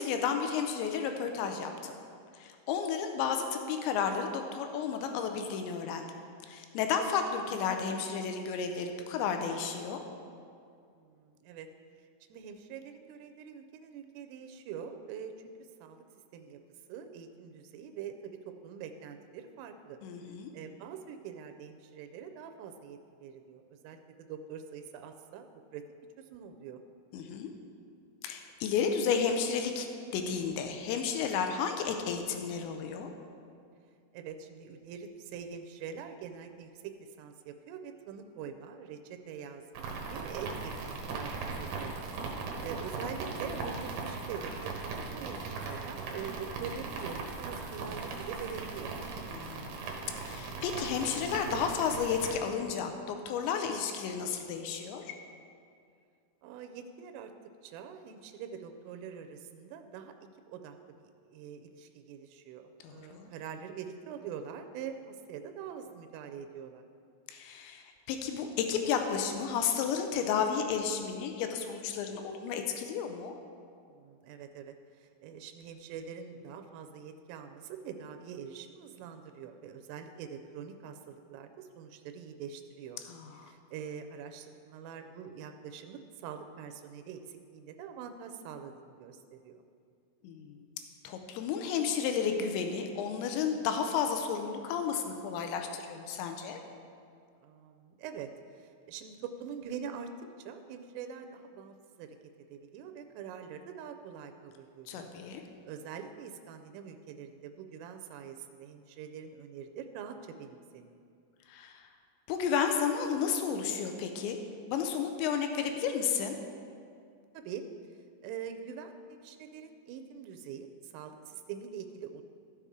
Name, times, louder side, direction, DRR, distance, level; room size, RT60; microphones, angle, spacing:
voice 1, 0.0-1.9 2.3-6.1 6.5-10.0 20.0-20.5 27.1-27.5 28.2-29.9 30.1-33.1 49.3-49.8 50.2-55.2 62.8-63.3 67.3-73.3 83.1-83.5 90.2-90.6 91.0-96.6 104.9-105.4 111.5-111.9 112.3-114.4 114.7-116.4, left 6 dB, 85° left, 5 dB, 2.6 m, -32 dB
voice 2, 10.9-11.7 12.3-15.5 15.8-16.0 16.3-16.6 16.9-20.0 20.5-25.5 25.7-25.8 26.2-26.8 34.1-36.9 37.2-42.1 42.6-48.9 56.4-57.3 57.6-60.1 60.5-66.9 73.9-83.0 83.4-89.6 97.4-102.2 102.5-105.1 105.7-111.0 117.3-117.6 118.2-122.2, right 7 dB, 90° right, 6 dB, 3.2 m, -44 dB
sound 1, 39.7-52.3, right 4 dB, 70° right, 2.3 m, -39 dB
14.5 x 6.9 x 3.7 m, 2.3 s
omnidirectional pair, 5.7 m